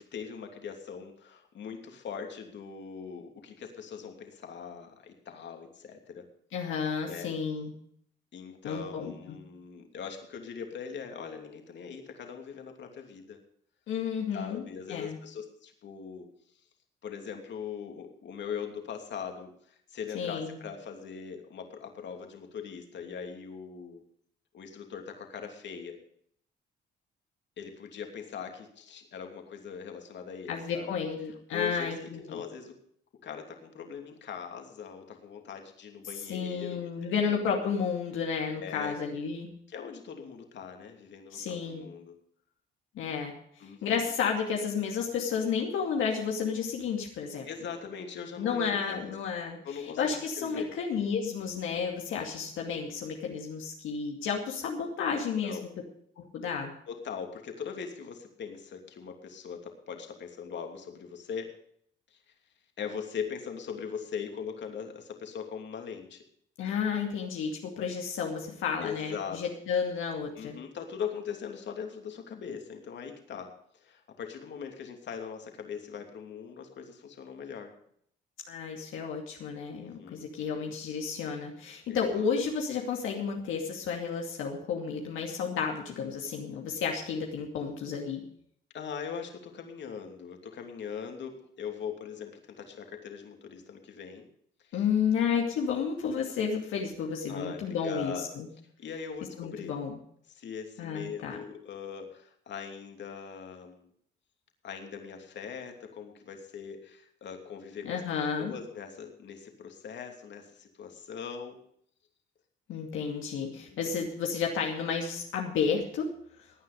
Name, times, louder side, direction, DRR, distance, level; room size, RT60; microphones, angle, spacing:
voice 1, 0.0-6.2 7.0-7.3 8.3-13.4 14.3-16.3 17.0-24.0 24.5-26.0 27.6-30.9 31.5-32.8 33.2-37.5 38.6-38.9 39.7-42.1 43.6-44.1 47.4-49.1 49.6-50.7 55.4-55.7 56.9-61.5 62.1-62.2 62.8-66.2 68.8-69.5 70.4-77.7 79.7-80.3 81.9-82.3 88.7-94.3 94.6-94.9 97.3-98.4 98.8-99.7 100.3-103.9 104.6-108.0 108.4-111.6 113.4-113.9, left 7 dB, 65° left, 4 dB, 2.9 m, -41 dB
voice 2, 6.5-7.7 8.6-9.1 13.9-14.6 14.9-15.2 20.1-20.6 30.5-32.4 36.3-39.5 41.3-41.8 42.9-47.5 48.4-55.6 56.2-56.7 66.6-70.6 78.5-88.2 94.7-98.5 99.4-100.0 100.8-101.4 107.8-108.5 112.7-116.1, left 6 dB, 85° left, 0 dB, 2.5 m, -32 dB
17.5 x 9.7 x 5.1 m, 0.66 s
cardioid pair, 90°, 20 cm